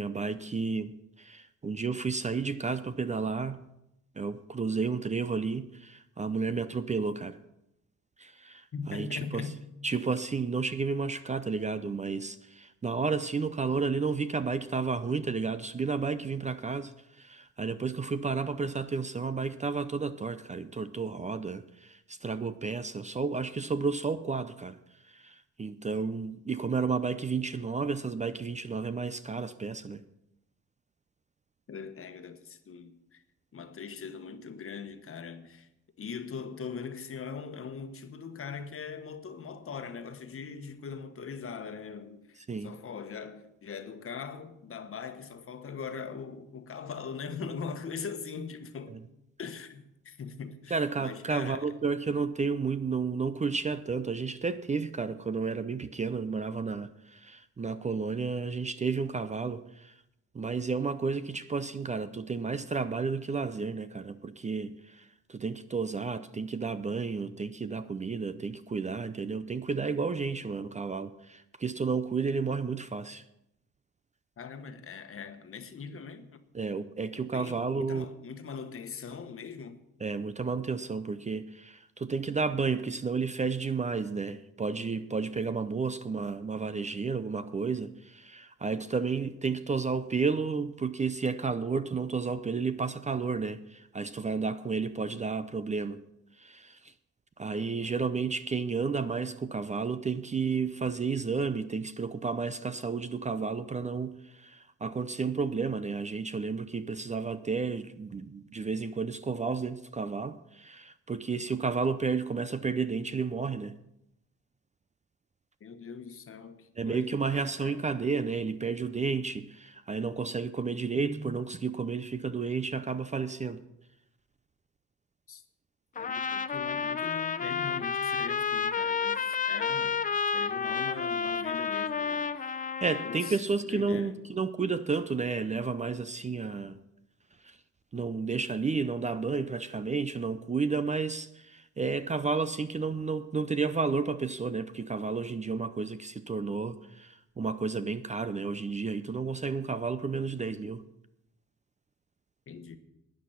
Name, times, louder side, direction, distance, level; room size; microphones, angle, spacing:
voice 1, 0.0-3.7 4.2-7.4 8.2-9.5 9.8-24.8 25.0-30.0 42.5-42.7 48.9-49.0 50.7-60.0 60.3-73.2 76.5-78.1 80.0-96.0 96.4-96.9 97.4-113.7 116.8-123.6 132.8-136.8 137.4-137.6 137.9-150.8, right 4 dB, 25° right, 0.5 m, -32 dB
voice 2, 8.7-9.6 31.7-33.2 33.5-35.7 36.0-49.0 49.4-51.7 74.4-76.3 77.2-79.8 115.6-117.9 125.3-125.4 126.0-132.5 133.0-134.2 152.5-152.8, left 6 dB, 45° left, 1.2 m, -41 dB
Trumpet, 126.0-133.3, left 6 dB, 25° left, 0.6 m, -30 dB
12.0 x 9.4 x 5.8 m
cardioid pair, 90°, 30 cm